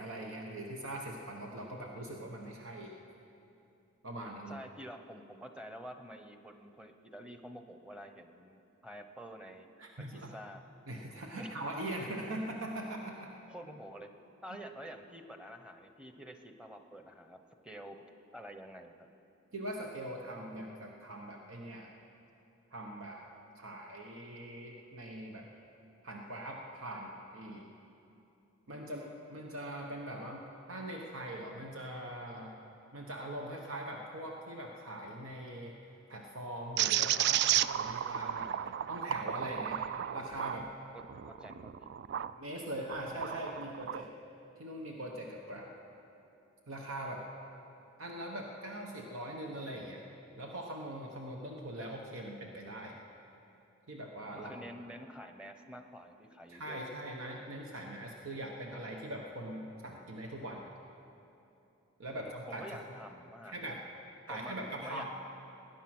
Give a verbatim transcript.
อะไรเงี้ยหรือที่ซ่าเสร็จฝันงบเราก็แบบรู้สึกว่ามันไม่ใช่ประมาณนั้นใช่พี่เราผมผมเข้าใจแล้วว่าทำไมคนคนอิตาลีเขาโมโหเวลาเห็นพายแอปเปิลในพิซซ่าฮาวายเอียนโคตรโมโหเลยแล้วอย่างแล้วอย่างพี่เปิดร้านอาหารนี่พี่พี่ได้คิดป่ะว่าเปิดอาหารสเกลอะไรยังไงครับคิดว่าสเกลทำแบบทำแบบไอเนี้ยทำแบบขายในแบบผ่านแกร็บผ่านอีมันจะมันจะเป็นแบบว่าถ้าในไทยอ่ะมันจะมันจะอารมณ์คล้ายๆแบบพวกที่แบบขายในแพลตฟอร์มหรือว่าต้องแถวอะไรเนี่ยราคาแบบกดโปรเจกต์เมสเลยอ่าใช่ใช่มีโปรเจกต์ที่นู่นมีโปรเจกต์กับราคาแบบอันละแบบเก้าสิบร้อยนึงอะไรอย่างเงี้ยแล้วพอคำนวณคำนวณต้นทุนแล้วโอเคมันเป็นไปได้ที่แบบว่าคือเน้นเน้นขายแมสมากกว่าที่ขายใช่ใช่นะเน้นขายแมสคืออยากเป็นอะไรที่แบบคนสั่งกินได้ทุกวันแล้วแบบจำกัดแค่แบบขายแค่แบบกระเพรา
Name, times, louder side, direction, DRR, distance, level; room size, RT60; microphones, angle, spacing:
voice 1, 0.0-2.9 4.0-4.6 9.8-10.3 10.9-13.3 19.5-21.9 22.7-25.5 26.0-27.7 28.7-32.6 32.9-35.8 36.1-38.6 38.9-39.8 40.1-40.7 41.5-41.6 42.3-44.1 44.6-45.7 46.7-47.2 48.0-50.0 50.4-53.0 53.9-54.7 56.5-60.7 62.0-62.7 63.5-63.8 64.3-65.0, right 1 dB, 85° right, 0 dB, 1.2 m, -42 dB
voice 2, 4.5-9.7 10.0-10.6 11.4-11.5 13.5-14.1 14.4-18.1 18.3-19.0 40.9-41.9 47.0-47.3 54.3-56.8 62.2-63.7 64.3-65.0, equal, 5° right, 6 dB, 0.8 m, -48 dB
sound 1, 36.8-42.3 42.8-44.0, right 11 dB, 55° right, 0.3 m, -33 dB
19.0 x 10.0 x 6.1 m, 2.8 s
head